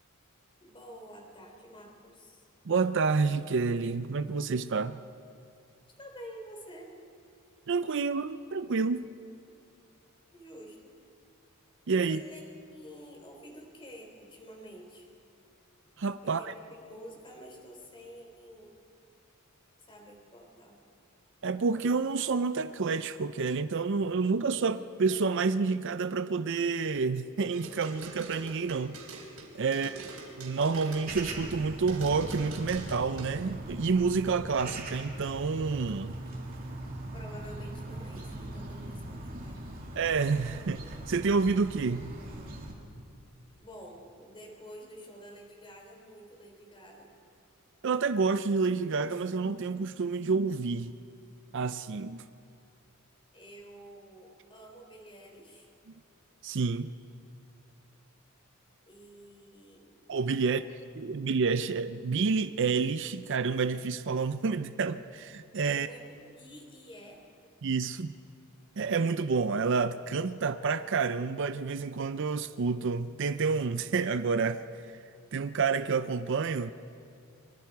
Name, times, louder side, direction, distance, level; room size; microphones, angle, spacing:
voice 1, 0.6-2.5 6.0-6.9 10.3-10.9 12.0-12.4 12.7-15.1 16.2-18.8 19.8-20.8 29.7-30.1 37.1-39.7 43.6-47.1 53.3-55.7 58.9-60.0 60.4-60.6 65.7-67.2, equal, 25° left, 3.6 m, -49 dB
voice 2, 2.7-5.0 7.7-9.1 11.9-12.2 16.0-16.5 21.4-28.9 29.5-30.0 30.4-36.2 40.0-42.1 47.8-51.0 51.5-52.2 56.4-56.9 60.1-60.6 61.0-65.9 67.6-68.1 68.8-74.6 75.3-76.7, right 4 dB, 55° right, 0.5 m, -29 dB
sound 1, 27.5-31.6 31.9-33.3, right 3 dB, 85° right, 4.2 m, -45 dB
sound 2, 31.1-42.7, right 1 dB, 40° right, 2.8 m, -40 dB
24.0 x 23.5 x 4.7 m
head